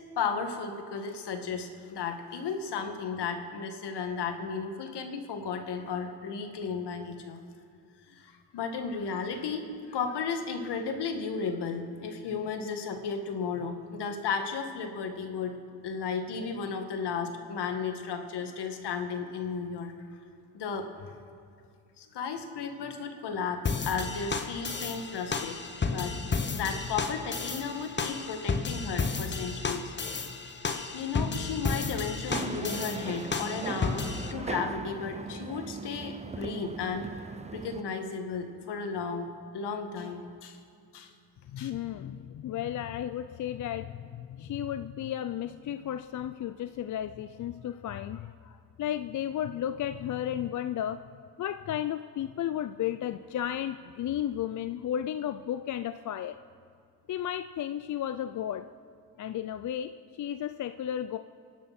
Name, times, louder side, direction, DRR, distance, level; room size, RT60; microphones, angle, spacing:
voice 1, 0.2-7.4 8.1-15.5 15.8-19.9 20.5-21.1 22.0-26.2 26.5-29.9 30.9-37.1 37.5-39.3 39.5-40.6 40.9-41.1 41.6-41.7, left 5 dB, 65° left, 5 dB, 2.1 m, -34 dB
sound 1, 23.7-34.3, left 4 dB, 25° left, 1.1 m, -33 dB
sound 2, 32.3-37.8, right 4 dB, 15° right, 0.6 m, -39 dB
voice 2, 41.5-51.1 51.4-56.4 57.1-58.7 59.2-61.2, left 10 dB, 45° left, 10 dB, 0.5 m, -34 dB
27.0 x 11.5 x 4.4 m, 2.2 s
supercardioid pair, 80°, 44 cm